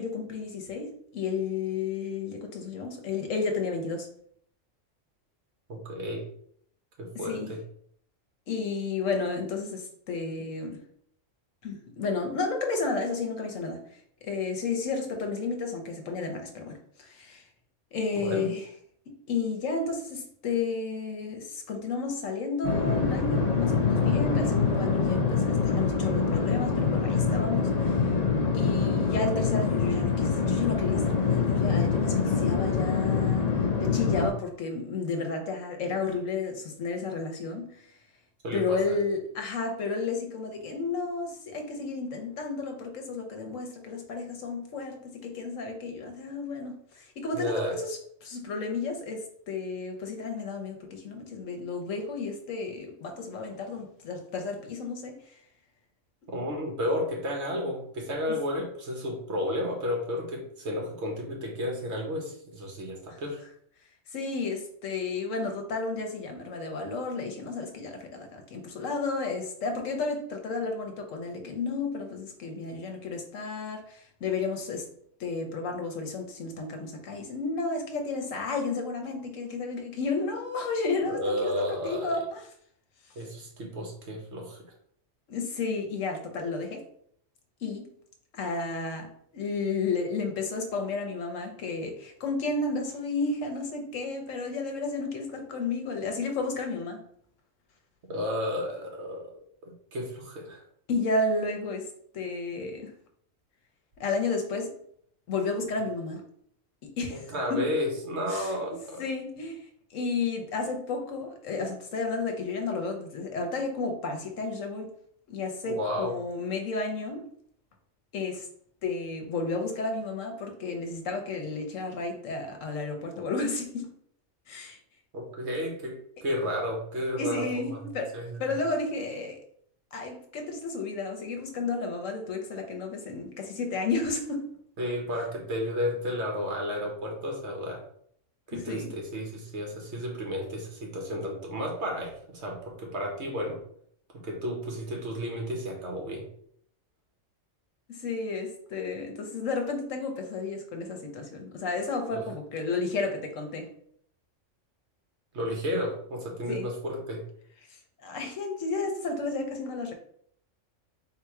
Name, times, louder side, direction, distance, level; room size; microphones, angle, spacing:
voice 1, 0.0-4.1 7.1-7.5 8.5-10.8 11.6-13.8 14.2-17.4 17.9-18.7 19.1-28.0 28.5-37.8 38.5-55.2 58.3-58.4 63.1-63.2 64.1-74.9 75.2-81.5 81.8-82.4 85.3-86.8 87.6-87.9 88.3-97.0 100.9-101.9 102.1-102.9 104.0-104.8 105.3-106.2 106.8-107.7 108.3-108.5 109.0-109.6 109.9-114.9 115.3-117.3 118.1-118.5 118.8-123.9 124.5-124.8 127.2-129.4 129.9-134.5 138.5-138.9 147.9-153.7 156.5-156.7 158.0-159.9, left 4 dB, 75° left, 1.2 m, -32 dB
voice 2, 5.7-6.3 7.0-7.6 18.2-18.5 38.4-38.8 47.3-47.8 56.3-63.4 81.1-82.1 83.1-84.6 98.0-99.3 99.6-100.6 107.1-109.0 115.6-116.2 125.1-127.8 128.1-128.6 134.8-137.8 138.5-143.6 144.1-146.3 152.1-152.3 155.3-157.2, left 1 dB, 60° right, 1.4 m, -32 dB
sound 1, 22.6-34.3, left 5 dB, 45° left, 0.5 m, -25 dB
3.5 x 2.9 x 4.7 m
omnidirectional pair, 1.3 m